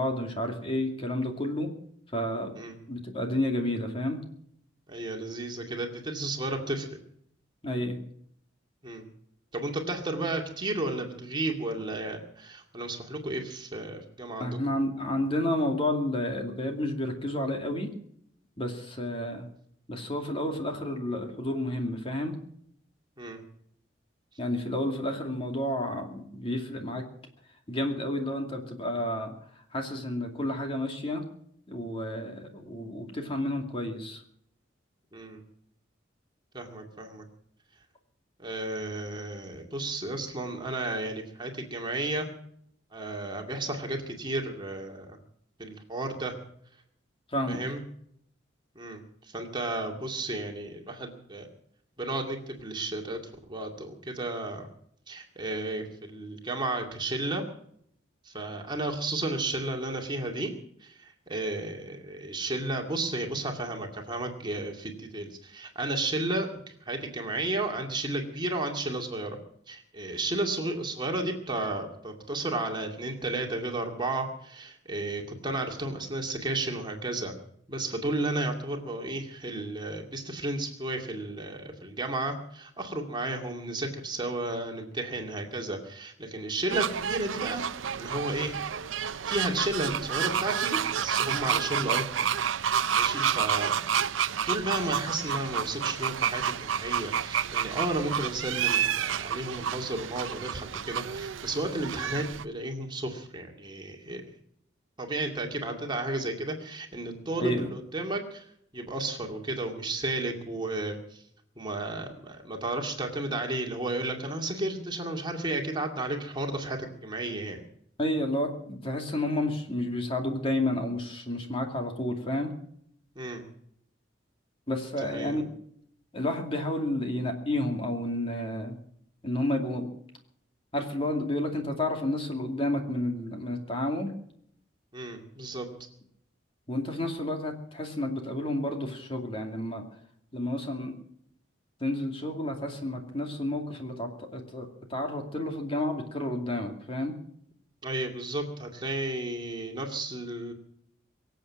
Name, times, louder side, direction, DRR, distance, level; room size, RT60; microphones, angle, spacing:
voice 1, 0.0-1.7 2.1-2.5 2.9-4.2 7.6-8.0 14.4-17.9 18.6-19.5 19.9-22.4 24.4-27.0 27.7-31.3 31.7-34.2 47.3-47.6 107.4-107.7 118.0-122.5 124.7-125.5 126.1-128.7 129.2-129.9 130.7-134.1 136.7-139.9 140.3-140.9 141.8-147.2, left 1 dB, 30° left, 3 dB, 2.4 m, -31 dB
voice 2, 4.9-7.0 8.8-9.0 9.5-14.5 23.2-23.4 35.1-35.4 36.5-37.2 38.4-42.3 42.9-45.2 45.6-46.4 47.5-47.8 48.8-49.0 49.3-51.5 52.0-53.2 53.5-54.7 55.1-57.4 58.2-60.5 60.8-69.4 69.7-77.3 77.7-87.6 87.9-88.6 89.2-92.3 93.0-93.7 94.5-104.2 105.0-108.5 108.7-111.2 111.6-117.6 123.2-123.4 125.1-125.4 134.9-135.7 147.8-150.5, right 2 dB, 25° right, 2 dB, 2.4 m, -33 dB
sound 1, 86.7-102.4, right 8 dB, 85° right, 0.6 m, -30 dB
24.0 x 8.1 x 7.4 m, 0.69 s
head